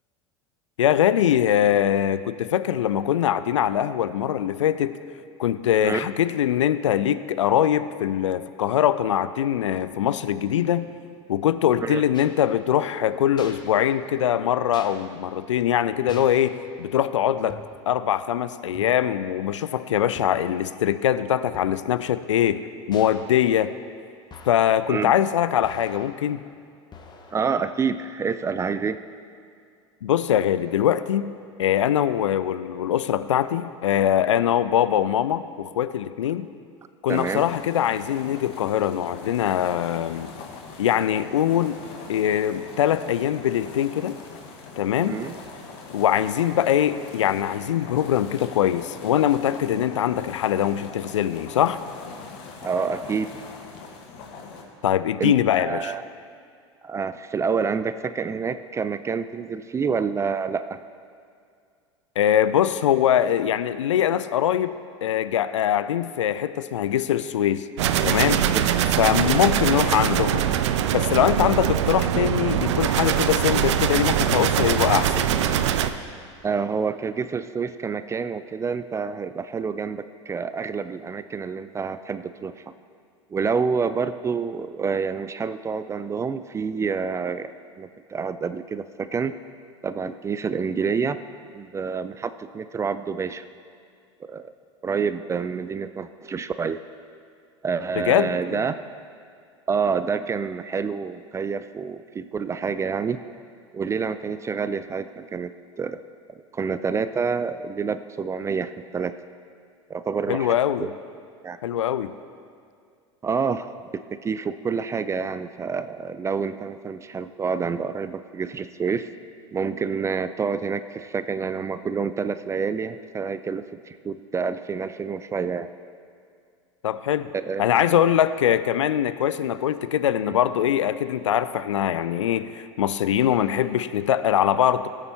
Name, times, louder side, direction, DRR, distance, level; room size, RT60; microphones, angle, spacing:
voice 1, 0.8-5.0 5.4-10.9 11.3-17.6 17.9-22.6 22.9-23.7 24.5-26.4 30.0-31.3 31.6-36.5 37.0-40.3 40.8-41.8 42.1-44.1 44.8-45.2 45.9-51.8 54.8-55.9 62.2-64.7 65.0-67.7 68.0-68.4 69.0-70.5 70.9-75.3 98.0-98.6 110.3-110.9 111.6-112.1 126.8-127.3 127.6-134.9, left 10 dB, 80° left, 14 dB, 0.4 m, -22 dB
sound 1, 12.1-12.3 13.4-13.6 14.7-14.9 16.1-16.4 17.5-17.9 18.7-19.2 20.2-20.6 21.5-22.0 22.9-23.2 24.3-24.7 25.6-26.2 26.9-27.5, left 4 dB, 30° left, 1.4 m, -44 dB
voice 2, 27.3-29.0 37.1-37.4 45.1-45.4 52.6-53.4 55.2-56.0 56.8-60.8 68.5-68.7 76.4-82.6 83.3-87.5 87.8-89.3 89.8-91.2 91.5-93.4 94.3-94.5 94.8-96.8 97.6-98.8 99.7-103.2 103.7-106.0 106.3-109.1 109.9-110.5 110.8-110.9 111.4-111.6 113.2-119.1 119.5-125.7 127.3-127.6 130.3-130.4, right 5 dB, 20° right, 12 dB, 0.4 m, -28 dB
sound 2, 37.1-54.6, left 4 dB, 55° left, 1.5 m, -42 dB
sound 3, 67.8-75.9, right 10 dB, 70° right, 0.5 m, -22 dB
17.5 x 8.8 x 3.0 m, 2.2 s
figure-of-eight pair, 80°, 16 cm